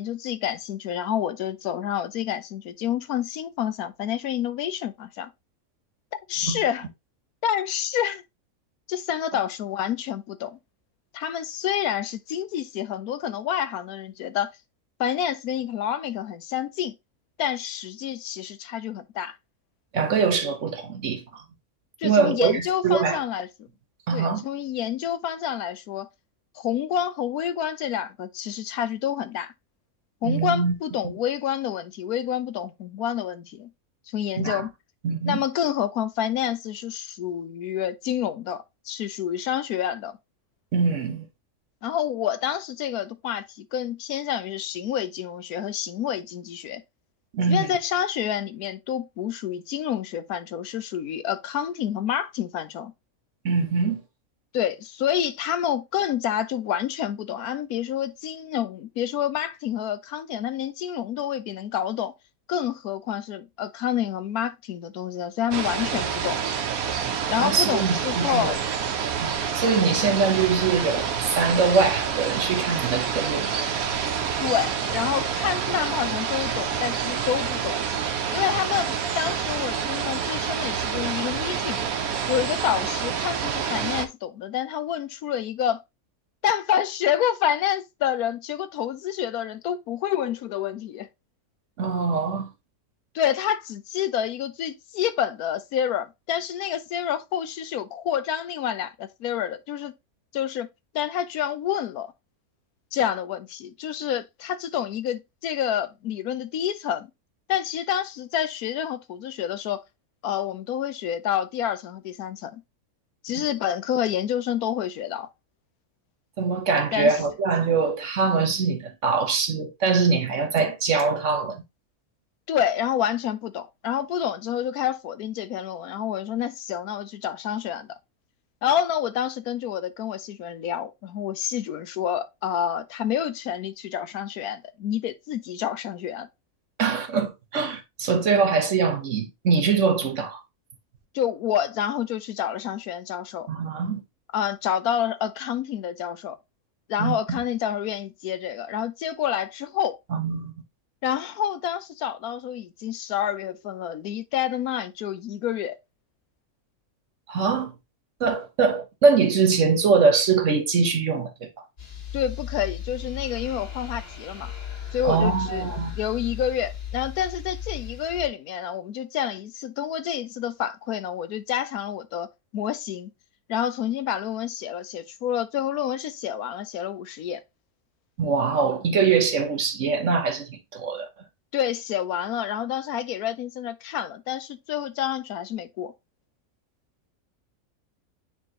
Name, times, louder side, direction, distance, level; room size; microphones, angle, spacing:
voice 1, 0.0-5.3 6.3-6.9 7.4-8.2 8.9-10.6 11.1-14.5 15.0-17.0 17.4-19.4 22.0-23.7 24.1-26.1 26.5-29.5 30.2-33.7 34.1-34.7 35.3-40.2 41.8-46.8 47.5-52.9 54.5-62.1 62.5-66.4 67.3-68.6 74.4-77.8 78.3-81.8 82.3-85.8 86.4-91.1 93.1-99.9 100.3-100.7 100.9-102.1 102.9-107.1 107.5-109.8 110.2-112.6 113.2-115.3 116.9-117.2 122.5-127.9 128.6-136.3 141.1-143.5 144.3-146.4 146.9-150.0 151.0-155.8 162.1-164.5 164.9-172.3 172.5-173.1 173.5-177.4 181.5-185.9, left 10 dB, 90° left, 1.2 m, -28 dB
voice 2, 19.9-21.4 22.0-23.2 24.1-24.4 30.2-30.7 31.0-31.1 34.4-34.6 35.0-35.4 40.7-41.2 47.3-47.6 53.4-54.0 67.4-68.5 69.1-73.7 91.8-92.5 116.4-121.6 136.8-140.4 143.5-144.0 147.0-147.4 150.1-150.5 157.3-157.7 158.2-161.5 165.0-165.9 178.2-181.1, right 5 dB, 60° right, 1.4 m, -23 dB
sound 1, 65.5-84.1, right 7 dB, 75° right, 1.3 m, -28 dB
sound 2, 161.8-168.3, left 9 dB, 45° left, 1.9 m, -36 dB
9.2 x 3.5 x 2.9 m
omnidirectional pair, 1.5 m